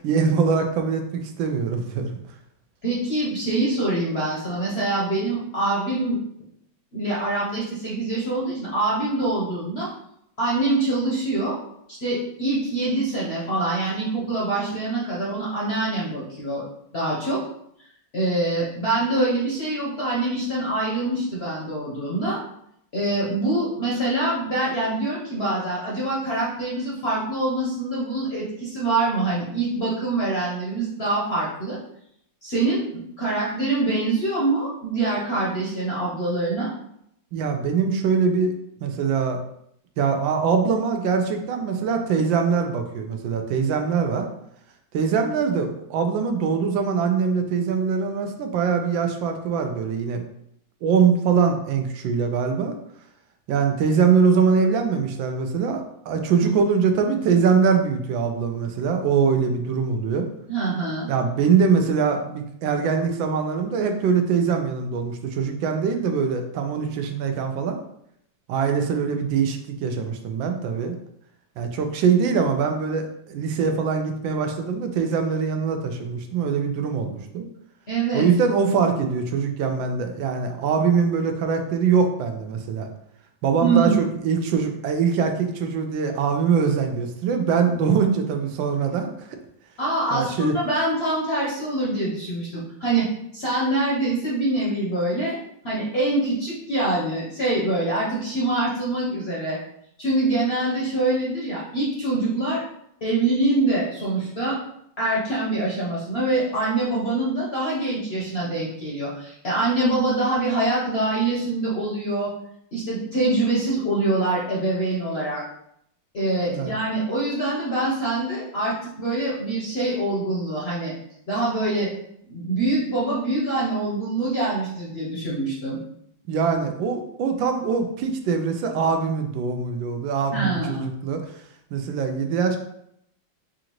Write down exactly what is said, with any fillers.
Yeğen olarak kabul etmek istemiyorum diyorum. Peki şeyi sorayım ben sana. Mesela benim abimle aramda işte sekiz yaş olduğu için abim doğduğunda annem çalışıyor. İşte ilk yedi sene falan yani ilkokula başlayana kadar ona anneannem bakıyor daha çok. Ee, bende öyle bir şey yoktu. Annem işten ayrılmıştı ben doğduğumda. Ee, bu mesela ben yani diyorum ki bazen acaba karakterimizin farklı olmasında bunun etkisi var mı? Hani ilk bakım verenlerimiz daha farklı. Senin karakterin benziyor mu diğer kardeşlerine, ablalarına? Ya benim şöyle bir mesela ya a- ablama gerçekten mesela teyzemler bakıyor. Mesela teyzemler var. Teyzemler de ablamın doğduğu zaman annemle teyzemler arasında bayağı bir yaş farkı var böyle yine on falan en küçüğüyle galiba. Yani teyzemler o zaman evlenmemişler mesela. A, Çocuk olunca tabii teyzemler büyütüyor ablamı mesela. O öyle bir durum oluyor. Hı hı. Ya benim de mesela bir ergenlik zamanlarımda hep öyle teyzem yanımda olmuştu. Çocukken değil de böyle tam on üç yaşındayken falan. Ailesel öyle bir değişiklik yaşamıştım ben tabii. Yani çok şey değil ama ben böyle liseye falan gitmeye başladığımda teyzemlerin yanına taşınmıştım. Öyle bir durum olmuştu. O Evet. yüzden o fark ediyor çocukken bende. Yani abimin böyle karakteri yok bende mesela. Babam daha çok Hmm. ilk çocuk, e, ilk erkek çocuğu diye abime özen gösteriyor. Ben doğunca tabii sonradan Aa, yani şey aslında ben tam tersi olur diye düşünmüştüm. Hani sen neredeyse bir nevi böyle hani en küçük yani şey böyle artık şımartılmak üzere. Çünkü genelde şöyledir ya ilk çocuklar evliliğin de sonuçta erken bir aşamasına ve anne babanın da daha genç yaşına denk geliyor. Yani anne baba daha bir hayat gailesinde oluyor. İşte tecrübesiz oluyorlar ebeveyn olarak. Ee, yani Yani o yüzden de ben sende artık böyle bir şey olgunluğu hani daha böyle büyük baba büyük anne olgunluğu gelmiştir diye düşünmüştüm. Yani o o tam o pik devresi abimin doğumuyla oluyor. Abimin Ha. çocukluğu. Mesela yedi yaş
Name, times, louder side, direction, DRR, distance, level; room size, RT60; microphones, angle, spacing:
voice 1, 0.0-2.1 37.3-38.5 38.8-39.4 40.0-44.3 44.9-50.2 50.8-52.8 53.5-60.3 61.1-67.8 68.5-70.9 71.6-77.5 78.1-82.9 83.4-89.3 90.1-90.6 116.5-116.7 126.3-131.2 131.7-132.6, right 6 dB, 85° right, 5 dB, 1.3 m, -23 dB
voice 2, 2.8-6.2 6.9-9.9 10.4-11.6 12.0-16.6 16.9-17.4 18.1-22.4 22.9-31.8 32.4-32.8 33.2-36.7 60.5-61.1 77.9-78.3 83.6-84.0 89.8-95.4 95.6-99.6 100.0-102.6 103.0-104.6 105.0-112.3 112.7-115.4 116.1-120.9 121.3-121.9 122.3-125.8 130.3-130.9, right 2 dB, 50° left, -5 dB, 0.8 m, -24 dB
5.0 x 2.5 x 2.9 m, 0.73 s
omnidirectional pair, 2.0 m